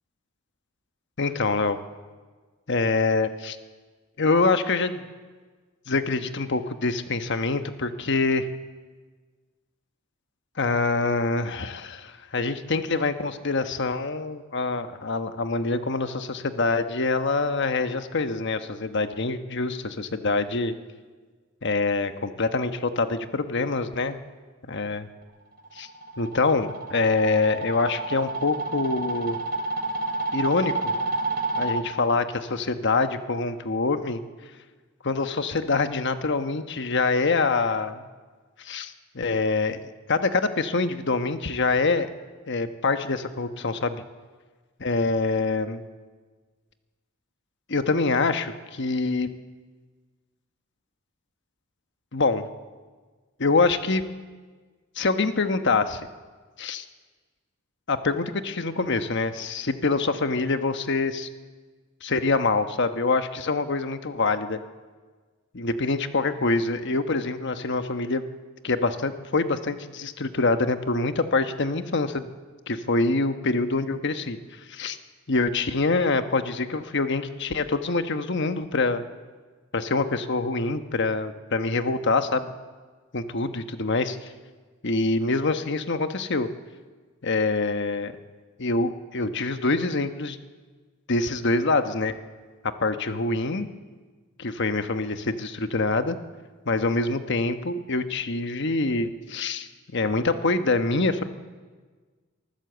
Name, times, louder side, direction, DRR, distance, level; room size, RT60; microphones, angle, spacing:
voice 1, 1.2-1.8 2.7-3.6 4.2-5.0 5.9-8.5 10.6-20.7 21.6-24.2 24.7-25.1 25.7-25.9 26.2-29.4 30.3-31.0 31.6-34.2 35.0-38.0 38.6-39.8 40.1-42.1 42.5-44.0 44.8-45.8 47.7-49.3 52.1-52.5 53.4-54.0 55.0-56.1 56.6-56.8 57.9-61.3 62.0-64.6 65.5-68.2 68.6-72.3 72.7-74.4 74.7-75.0 75.3-79.0 79.7-82.5 83.1-84.3 84.8-86.5 87.2-88.1 88.6-90.4 91.1-92.1 92.8-93.7 94.4-96.2 96.7-101.2, left 3 dB, 60° left, 9 dB, 1.1 m, -25 dB
sound 1, 25.6-31.7, right 2 dB, 45° right, 2.7 m, -29 dB
23.5 x 14.5 x 8.0 m, 1.4 s
head